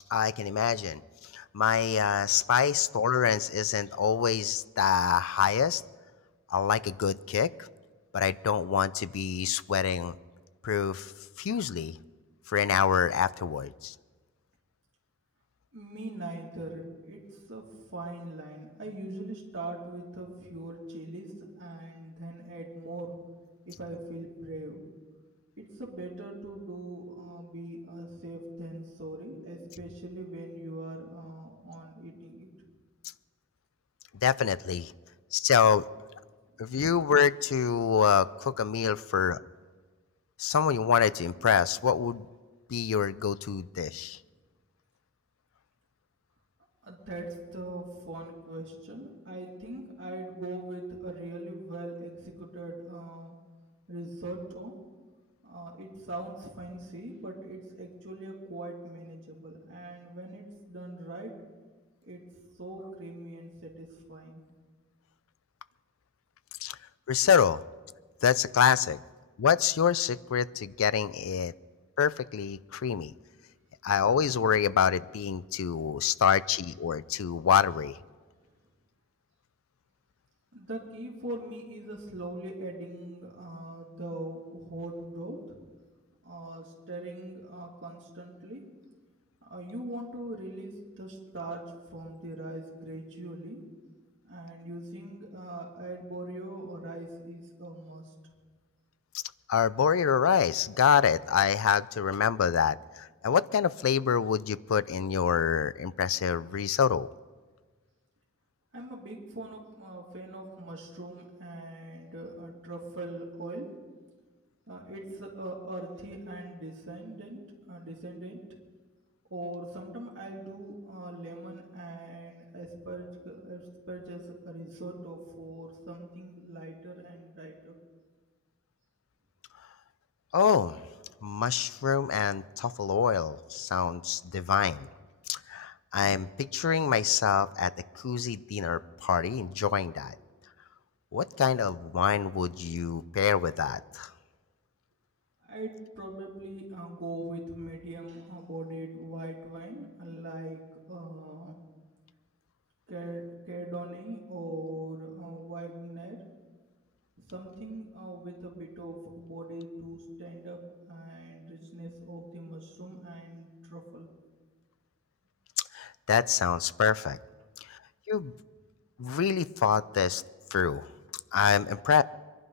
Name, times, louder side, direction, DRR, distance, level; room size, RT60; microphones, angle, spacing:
voice 1, 0.1-1.0 1.3-5.8 6.5-7.7 8.1-10.1 10.6-11.1 11.4-11.9 12.5-13.9 34.2-34.9 35.3-35.9 36.6-39.4 40.4-42.3 42.7-44.2 66.6-66.8 67.1-67.6 68.2-69.0 69.4-71.5 72.0-73.1 73.8-78.0 99.5-107.1 130.3-130.8 131.2-134.9 135.3-140.2 141.1-144.1 165.7-167.2 167.6-167.8 168.1-168.3 169.0-170.2 170.5-170.9 171.3-172.0, left 7 dB, 80° left, 19 dB, 0.4 m, -26 dB
voice 2, 15.7-23.1 23.7-24.8 25.6-32.5 36.6-36.8 46.8-53.4 53.9-54.8 55.4-61.4 62.0-62.2 62.6-64.4 80.5-85.6 86.2-88.6 89.4-93.6 94.3-98.1 108.7-113.7 114.7-118.4 119.3-127.8 145.4-150.6 150.9-151.6 152.9-156.2 157.2-164.1, right 1 dB, 60° right, -2 dB, 2.6 m, -41 dB
23.0 x 11.0 x 5.5 m, 1.4 s
head